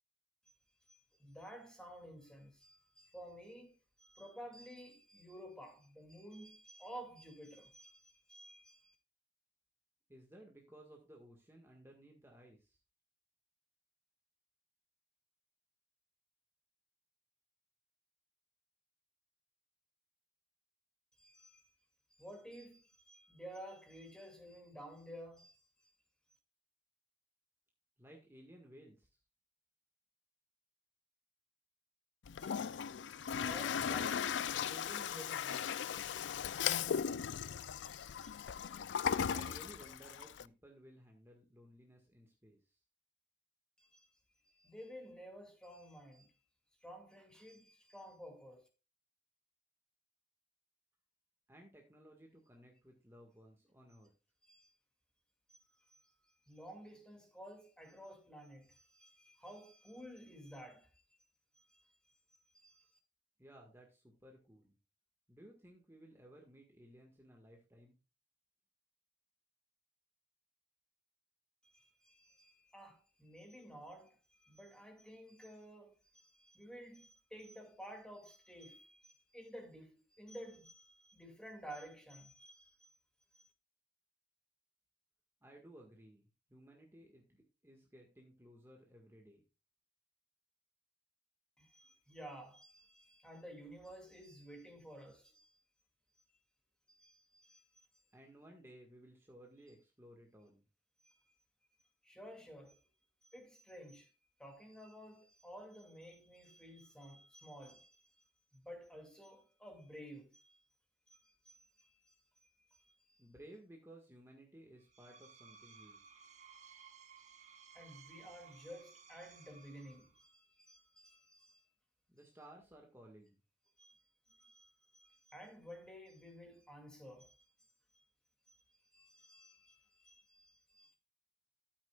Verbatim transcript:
That sound incense. For me, probably Europa, the moon of Jupiter. Is that because of the ocean underneath the ice? What if there are creatures swimming down there? Like alien whales? Or like floating jellyfish? I really wonder how people will handle loneliness in space. They will never strong mind, strong friendship, strong purpose. And technology to connect with loved ones on Earth. Long distance calls across planet. How cool is that? Yeah, that's super cool. Do you think we will ever meet aliens in a lifetime? Ah, maybe not, but I think uh, we will take the part of step in the dif- in the different direction. I do agree. Humanity it is getting closer every day. Yeah, and the universe is waiting for us. And one day we will surely explore it all. Sure, sure. It's strange talking about all the make me feel some small, but also a brave. Brave because humanity is part of something huge. And we are just at the beginning. The stars are calling. And one day we will answer.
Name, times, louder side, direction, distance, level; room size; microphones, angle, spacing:
voice 1, 0.9-8.9 21.2-21.7 22.1-25.9 32.4-36.0 36.6-36.7 37.5-39.1 43.8-44.1 44.4-46.4 46.8-48.6 54.4-54.7 55.5-55.6 55.9-56.0 56.5-61.0 61.6-61.8 62.5-62.9 71.6-83.0 83.3-83.5 91.6-95.6 96.9-97.8 101.0-101.3 102.0-102.8 103.2-104.1 104.4-108.1 108.5-110.6 111.1-113.2 115.7-115.8 117.7-121.7 123.8-124.0 124.3-127.5 127.9-128.0 128.5-130.9, equal, 5° left, 2.3 m, -54 dB
voice 2, 10.1-12.8 28.0-29.1 39.3-42.8 51.5-54.1 63.4-64.7 65.3-68.0 85.4-89.4 98.1-100.6 113.2-116.2 122.1-123.4, right 1 dB, 15° right, 1.7 m, -58 dB
Toilet flush, 32.2-40.4, left 8 dB, 80° left, 0.4 m, -37 dB
Screech, 114.8-120.3, right 6 dB, 40° right, 1.5 m, -59 dB
13.5 x 8.7 x 2.4 m
head